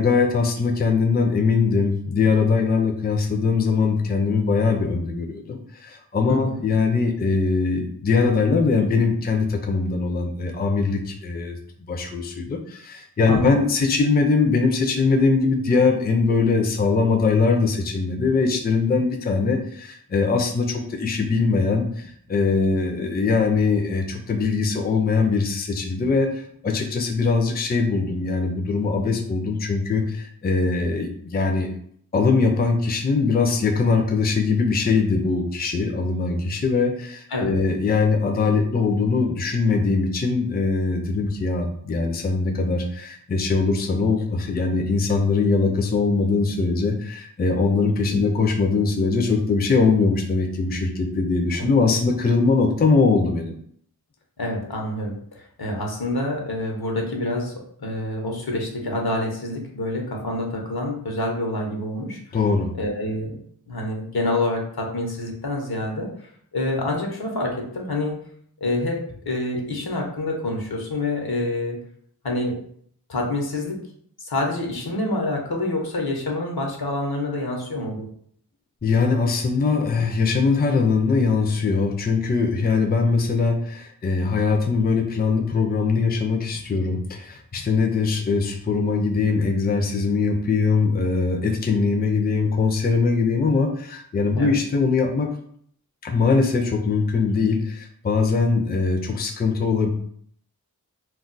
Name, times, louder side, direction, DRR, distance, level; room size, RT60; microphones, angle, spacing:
voice 1, 0.0-11.6 11.9-31.7 32.1-53.5 62.3-62.7 78.8-95.3 96.0-99.9, left 4 dB, 25° left, 3 dB, 0.4 m, -21 dB
voice 2, 6.3-6.6 13.2-13.6 37.3-37.5 48.1-48.2 51.6-51.7 54.4-62.2 62.7-63.4 63.7-68.2 68.6-71.8 72.2-72.6 73.1-73.8 74.2-78.1 94.4-94.6, left 1 dB, 75° left, 1 dB, 0.7 m, -27 dB
2.3 x 2.1 x 3.8 m, 0.63 s
wide cardioid pair, 45°, 37 cm